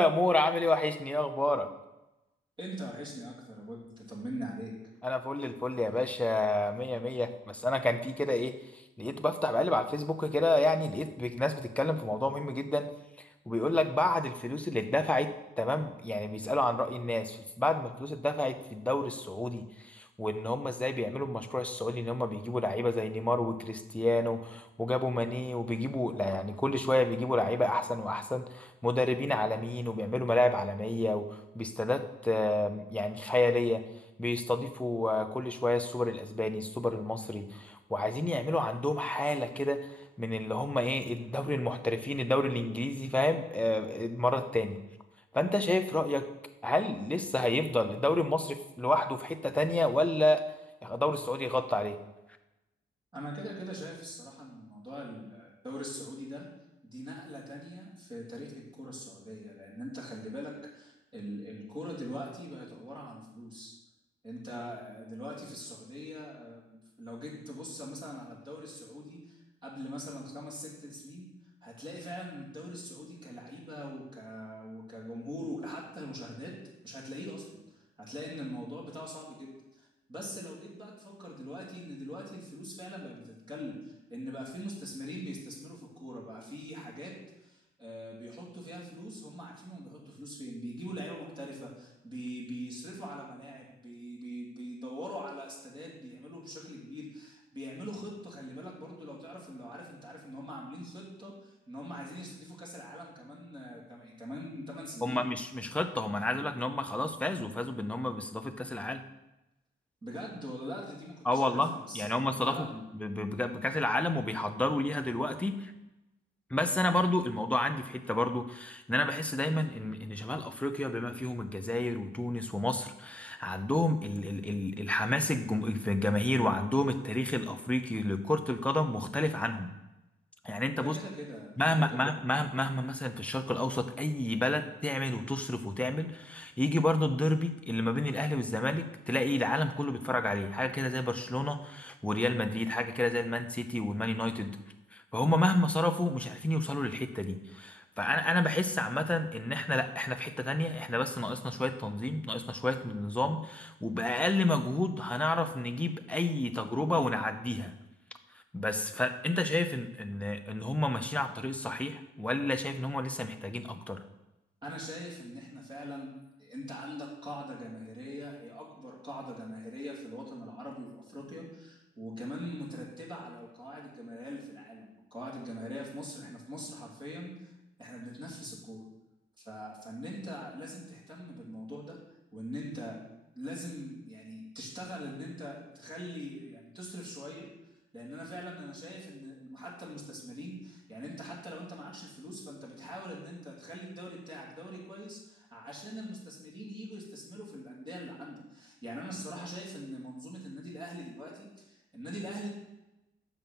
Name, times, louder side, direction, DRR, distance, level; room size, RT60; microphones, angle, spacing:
voice 1, 0.0-1.7 5.0-12.9 13.2-15.3 15.6-33.8 34.2-44.8 45.3-46.2 46.6-50.4 50.8-52.0 105.0-109.0 111.2-115.7 116.5-129.7 130.4-131.0 131.6-144.6 144.9-157.7 158.5-164.0, left 1 dB, 5° left, 7 dB, 0.7 m, -30 dB
voice 2, 2.6-4.7 53.1-56.5 56.8-63.7 64.2-71.3 71.6-76.5 76.8-87.1 87.4-105.3 110.0-112.7 130.8-132.1 164.6-166.1 166.4-177.5 177.8-178.8 179.4-182.0 182.3-183.0 183.3-187.5 187.9-202.5, equal, 25° right, -4 dB, 3.0 m, -43 dB
7.1 x 5.4 x 5.9 m, 0.95 s
cardioid pair, 105°, 19 cm